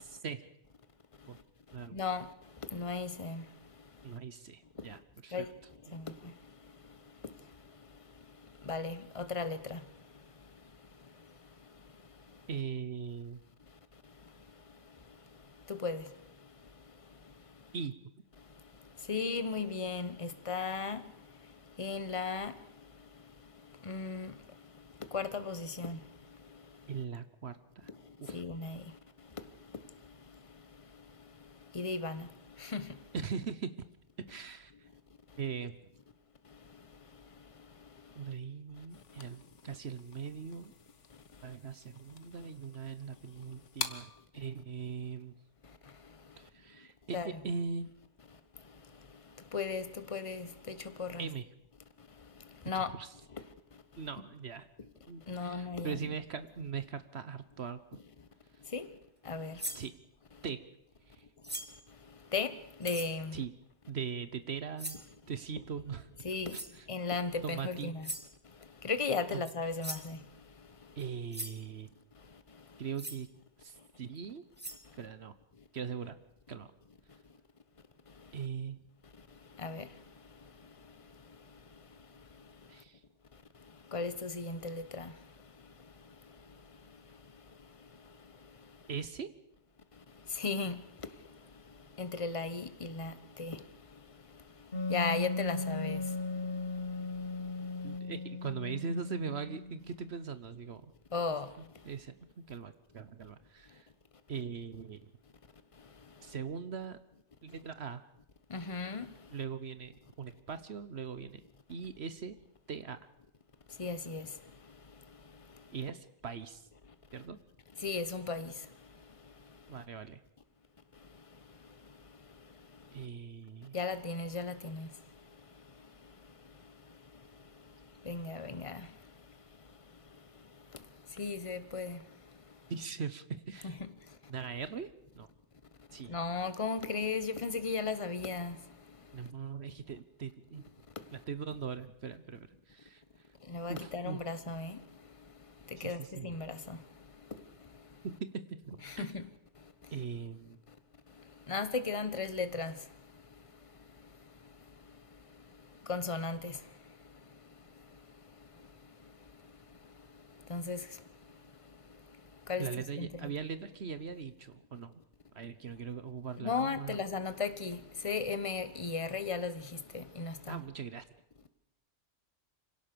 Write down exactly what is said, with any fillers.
C. No, no hay C. No hay C, ya, perfecto. Vale, otra letra. Eh... Tú puedes. I. Sí, muy bien. Está en la mmm, cuarta posición. En la cuarta. Uf. Sí, una I. Y de Ivana. eh, ahí, el, casi el medio, una en la segunda y una en la penúltima. Eh, claro. eh, eh, tú puedes, tú puedes, te echo porras. M. No. No, ya. No, no. Pero ya. Sí me, desca me descarta harto algo. ¿Sí? A ver. Sí. T. T de... Sí, de tetera, tecito. Sí, en la antepenúltima. Creo que ya te la sabes de más, ¿eh? Eh, creo que sí, pero no, quiero asegurar que no. Eh, A ver. ¿Cuál es tu siguiente letra? ¿S? Sí. Entre la I y la T. Ya, ya te la sabes. Cuando me dices eso se me va. ¿Qué, qué estoy pensando? Así como. Oh. Ese, calma, calma, calma. Eh, segunda letra A. Uh-huh. Luego viene un espacio. Luego viene I S T A. Sí, así es. Y es país, ¿cierto? Sí, es un país. Vale, vale. Y... Ya la tienes, ya la tienes. Venga, venga. Sí, se puede. Sí, se puede. ¿Una R? No. Sí. No, ¿cómo crees? Yo pensé que ya la sabías. No, es que te, te, te, la estoy dudando ahora. Espera, espera, espera. Le voy a quitar un brazo, ¿eh? Te quedaste sí, sí, sí. sin brazo. eh... Nada más te quedan tres letras. Consonantes. Entonces, ¿cuál es tu letra? Había letras que ya había dicho, ¿o no? A ver, que no quiero ocuparla. No, no, te las anoté aquí. C, M y R ya las dijiste y no está. Ah, muchas gracias.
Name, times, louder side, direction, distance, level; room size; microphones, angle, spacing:
voice 1, 0.0-0.4 1.3-1.4 1.7-2.0 4.0-5.5 5.9-6.0 12.5-13.4 17.7-17.9 26.9-27.9 28.2-28.4 33.1-33.7 34.3-34.9 35.4-35.9 38.1-40.7 41.4-45.3 46.4-47.9 51.2-51.5 52.7-53.1 54.0-54.7 55.1-57.8 59.7-59.9 60.4-60.6 61.1-61.2 63.3-63.5 63.9-65.0 65.3-66.1 66.5-66.9 67.4-67.9 69.3-69.5 71.0-71.9 72.8-73.3 73.6-74.4 75.0-75.3 75.7-76.2 76.5-76.7 78.3-78.8 82.7-83.0 88.9-89.3 97.8-100.9 101.6-102.1 102.5-103.9 104.3-105.1 106.2-107.0 107.4-108.1 109.3-109.9 110.2-111.4 111.7-112.4 112.7-113.0 115.7-116.7 117.1-117.4 119.7-120.2 122.9-123.8 132.7-133.8 134.3-134.9 135.2-135.3 135.9-136.2 139.1-140.7 141.1-143.3 143.7-144.2 145.8-146.3 148.0-149.2 149.9-150.6 162.6-165.0 165.3-167.0 170.5-171.0, right 6 dB, 65° right, 1.2 m, -40 dB
voice 2, 1.9-2.3 2.7-3.4 5.3-5.5 5.9-6.3 8.7-9.8 15.7-16.0 19.1-21.0 21.8-22.5 23.8-24.3 25.1-26.0 28.3-28.8 31.7-32.3 32.6-32.9 47.1-47.4 49.5-51.3 52.7-52.9 55.3-56.0 58.7-58.9 59.3-59.6 62.3-62.5 62.8-63.4 66.2-66.6 66.9-68.1 68.8-70.2 79.6-79.9 83.9-85.1 90.3-90.8 92.0-93.6 94.9-96.0 101.1-101.5 108.5-109.1 113.8-114.3 117.8-118.5 123.7-124.9 128.0-128.9 131.2-132.0 133.6-133.9 136.1-138.6 143.5-144.8 145.8-146.8 148.8-149.3 151.5-152.7 155.9-156.6 160.5-160.8 162.5-162.7 162.9-163.3 166.4-170.6, left 4 dB, 30° left, 1.1 m, -35 dB
sound 1, 38.9-44.3, left 6 dB, 85° left, 1.5 m, -46 dB
sound 2, 59.6-59.9 61.4-61.8 62.8-63.1 64.8-65.1 66.5-66.8 68.0-68.3 69.4-69.5 69.8-70.1 71.0-71.1 71.3-71.6 73.0-73.2 74.2-74.3 74.6-74.8, right 1 dB, 10° right, 1.2 m, -41 dB
Wind instrument woodwind instrument, 94.7-100.1, left 3 dB, 55° left, 2.7 m, -37 dB
25.5 x 17.0 x 6.8 m
omnidirectional pair, 1.2 m